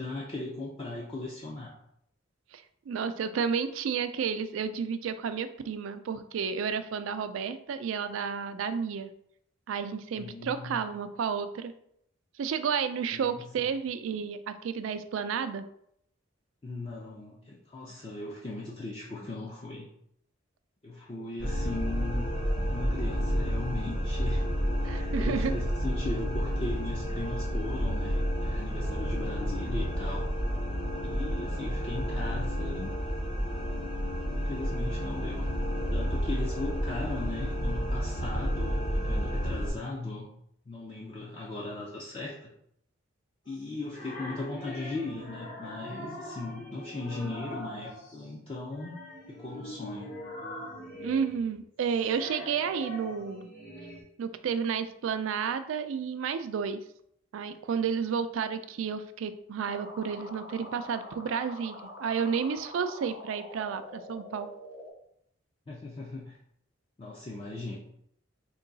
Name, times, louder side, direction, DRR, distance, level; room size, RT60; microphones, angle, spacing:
voice 1, 0.0-1.7 10.2-10.9 13.1-13.5 16.6-19.9 20.8-22.3 22.7-24.4 24.9-30.3 31.0-33.0 34.4-35.5 35.9-40.3 40.7-42.5 43.5-48.9 49.3-50.2 65.7-66.4 67.0-67.8, left 2 dB, 30° left, -4 dB, 0.4 m, -38 dB
voice 2, 2.5-9.1 9.7-11.7 12.4-15.7 24.8-25.5 51.0-53.5 54.2-56.8 57.3-64.5, right 6 dB, 80° right, 11 dB, 0.3 m, -31 dB
sound 1, 21.4-39.7, equal, 60° left, 1.4 m, -30 dB
sound 2, 43.5-48.2 48.7-54.0, left 1 dB, 45° left, 1.1 m, -43 dB
sound 3, 59.7-64.9, left 2 dB, 80° left, 0.7 m, -45 dB
3.8 x 2.3 x 3.8 m, 0.72 s
head